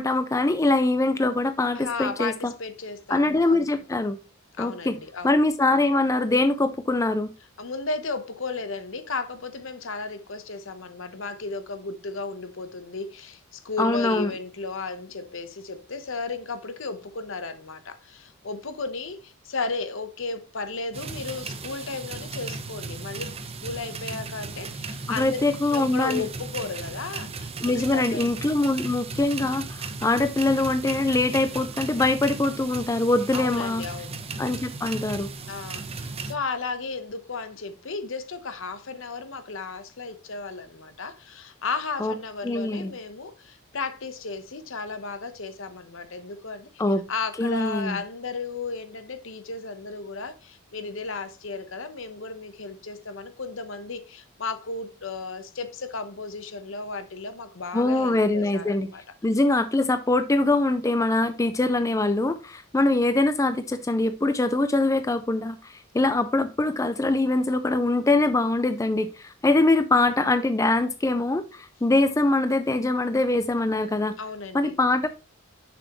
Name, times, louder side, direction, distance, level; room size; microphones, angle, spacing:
voice 1, 0.0-2.5 3.1-4.2 4.6-5.0 5.2-7.3 13.8-14.3 25.2-26.3 27.6-33.8 34.4-35.3 42.0-42.1 42.4-42.9 46.8-47.0 47.4-48.0 57.7-58.9 59.2-74.2 74.5-75.1, left 2 dB, 15° left, 0.4 m, -23 dB
voice 2, 1.7-3.7 4.6-5.4 7.6-25.4 25.7-28.2 33.3-34.2 35.5-46.8 47.1-59.0 74.2-74.7, left 4 dB, 65° left, 0.9 m, -34 dB
sound 1, 20.9-36.3, right 4 dB, 30° right, 0.7 m, -36 dB
6.6 x 6.2 x 3.0 m
head